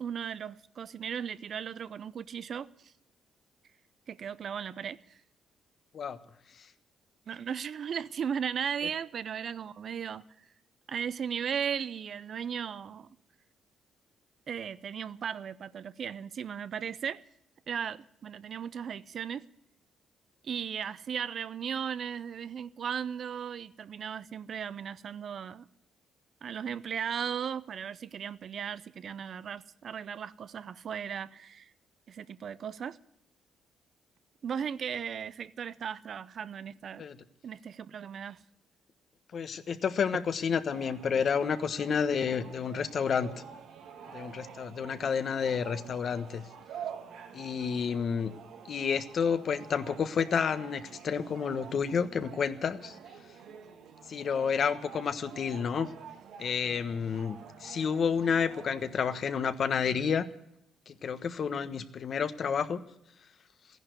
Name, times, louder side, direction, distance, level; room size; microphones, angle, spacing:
voice 1, 0.0-2.9 4.1-5.2 7.3-10.2 10.9-13.1 14.5-17.2 17.7-19.5 20.4-25.7 26.4-31.7 32.1-33.0 34.4-37.0 37.4-38.4, right 7 dB, 55° right, 0.6 m, -36 dB
voice 2, 39.3-43.3 44.1-46.4 47.3-48.3 48.7-52.9 54.1-55.9 56.4-60.2 60.9-62.8, left 6 dB, 55° left, 1.2 m, -30 dB
sound 1, 40.7-59.3, right 7 dB, 85° right, 2.0 m, -48 dB
15.0 x 11.0 x 8.0 m
cardioid pair, 90°, 0 cm